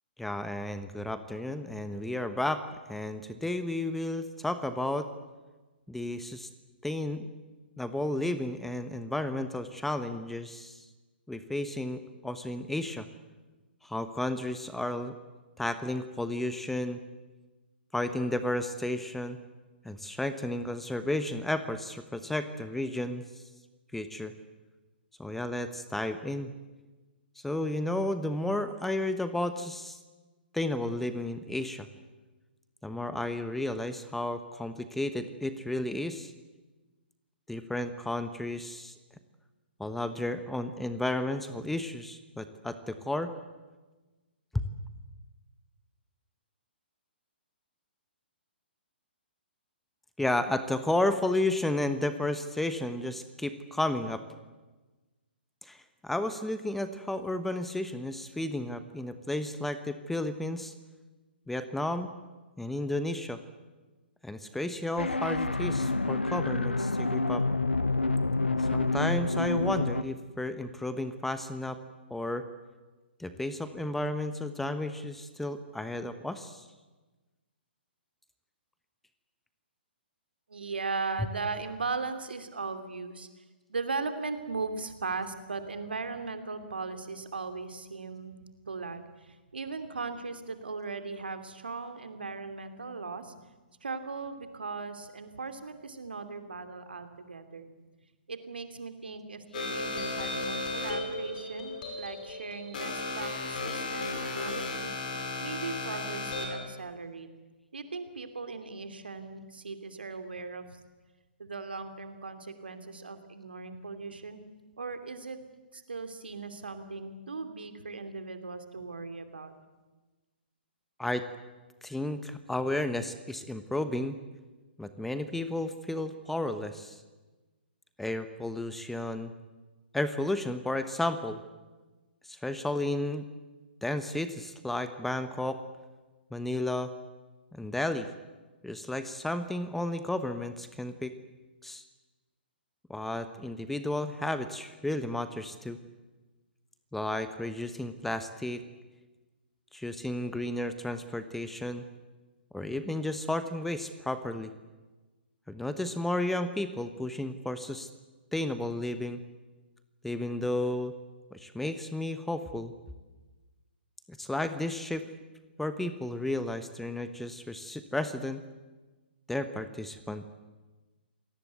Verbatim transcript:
Yeah, and good afternoon, and we are back. And today we will talk about the sustainable living and environmental challenges we facing also in Asia. How countries are tackling pollution, fighting deforestation, and strengthening conservation efforts to protect the region's future. So yeah, let's dive in. So, you know, the more I read about sustainable living in Asia, the more I realize how complicated it really is. Different countries all have their own environmental issues, but at the core, yeah, at the core, pollution and deforestation just keep coming up. I was looking at how urbanization is speeding up in a place like the Philippines, Vietnam, and Indonesia. And it's crazy how hard it is for governments to keep up. Sometimes I wonder if we're improving fast enough or the pace of environmental damage is still ahead of us. Yeah, the imbalance is obvious. Development moves fast, but environmental policies always seem to lag. Even countries that already have strong environmental laws struggle because enforcement is another battle altogether. It makes me think if the region had more collaboration, like sharing best practices and technology, maybe progress would accelerate. Do you think people in Asian cities are aware of the long term consequences of ignoring pollution? Or is it still seen as something too big for individuals to worry about? I think awareness is improving, but many people feel powerless. Air pollution, air pollution, for example, especially in dense cities like Bangkok, Manila, and Delhi, feels like something only governments can fix. But individual habits really matters too, like reducing plastic, choosing greener transportation, or even just sorting waste properly. I've noticed more young people pushing for sustainable living, living though, which makes me hopeful. It's like this shift where people realize they're not just resi- resident, they're participant.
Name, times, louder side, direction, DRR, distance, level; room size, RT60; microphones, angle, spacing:
voice 1, 0.2-2.6 2.9-5.1 5.9-6.5 6.8-7.3 7.8-10.9 11.3-13.1 13.8-15.1 15.6-17.0 17.9-19.4 19.8-23.2 23.9-24.3 25.2-26.5 27.4-30.0 30.5-31.9 32.8-36.3 37.5-38.9 39.8-43.3 44.5-44.6 50.2-54.2 55.6-60.7 61.5-62.1 62.6-63.4 64.2-67.4 68.6-71.8 72.1-72.5 73.2-76.7 121.0-121.3 121.8-124.2 124.8-127.0 128.0-129.3 129.9-131.4 132.3-133.3 133.8-135.6 136.3-136.9 137.5-138.1 138.6-141.1 141.6-141.8 142.9-145.8 146.9-148.6 149.7-151.8 152.5-154.5 155.5-157.9 158.3-159.2 160.0-160.9 161.3-162.7 164.1-165.0 165.6-168.4 169.3-170.2, left 1 dB, 5° left, 10 dB, 1.1 m, -32 dB
sound 1, 65.0-70.0, left 3 dB, 80° left, 0.9 m, -28 dB
voice 2, 80.5-83.3 83.7-88.4 88.7-93.3 93.8-97.7 98.3-105.1 105.4-107.3 107.7-110.8 111.4-114.4 114.8-115.4 115.7-119.5, right 4 dB, 65° right, 8 dB, 2.7 m, -38 dB
sound 2, 99.5-106.6, left 3 dB, 50° left, 5.9 m, -35 dB
27.0 x 18.5 x 8.2 m, 1.2 s
figure-of-eight pair, 120°, 6 cm